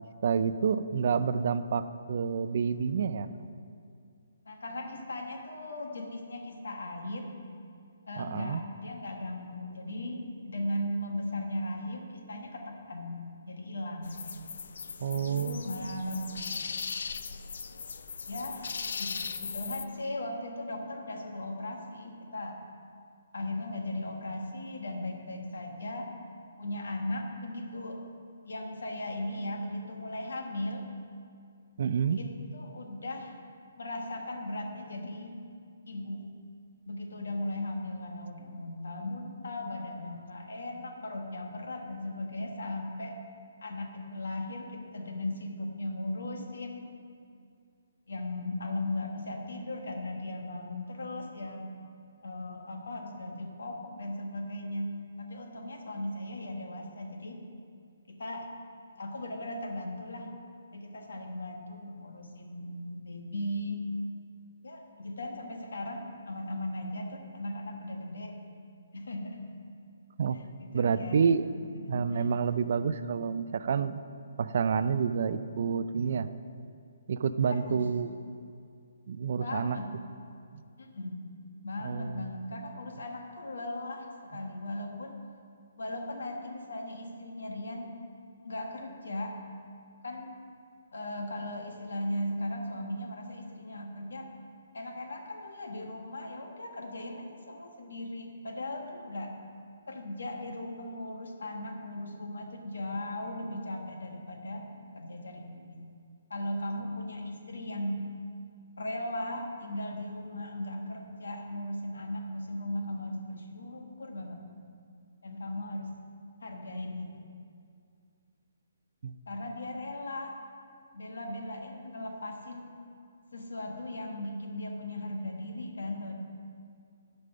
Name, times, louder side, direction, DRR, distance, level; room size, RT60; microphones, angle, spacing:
voice 1, 0.2-3.3 8.2-8.6 15.0-15.6 31.8-32.2 70.2-70.4 70.7-71.5 71.9-74.0 74.4-76.3 77.1-78.1 79.1-79.8 80.5-80.6 81.8-82.3 84.3-84.5 119.0-119.2, right 6 dB, 50° right, 12 dB, 0.4 m, -28 dB
voice 2, 4.4-7.3 8.0-14.4 15.1-16.5 18.3-18.7 19.0-22.6 23.3-26.1 26.6-28.0 28.4-30.8 32.2-33.3 33.8-35.3 35.9-36.2 36.9-43.2 43.6-46.8 48.1-51.6 52.2-57.4 58.1-58.5 59.0-60.3 60.7-63.8 64.6-68.4 68.9-69.6 70.6-71.3 71.7-72.2 77.5-77.8 79.4-79.9 80.8-81.2 81.6-85.2 85.8-87.9 88.4-89.4 90.0-90.3 90.9-94.3 94.7-99.3 99.9-104.6 104.9-105.8 106.3-108.1 108.8-114.4 115.2-115.9 116.4-117.3 119.3-120.3 120.9-122.7 123.3-126.1, left 1 dB, 85° left, 2 dB, 1.4 m, -37 dB
sound 1, 14.0-19.9, left 5 dB, 65° left, 0.4 m, -38 dB
9.5 x 5.2 x 6.7 m, 2.4 s
hypercardioid pair, 165°, 0 cm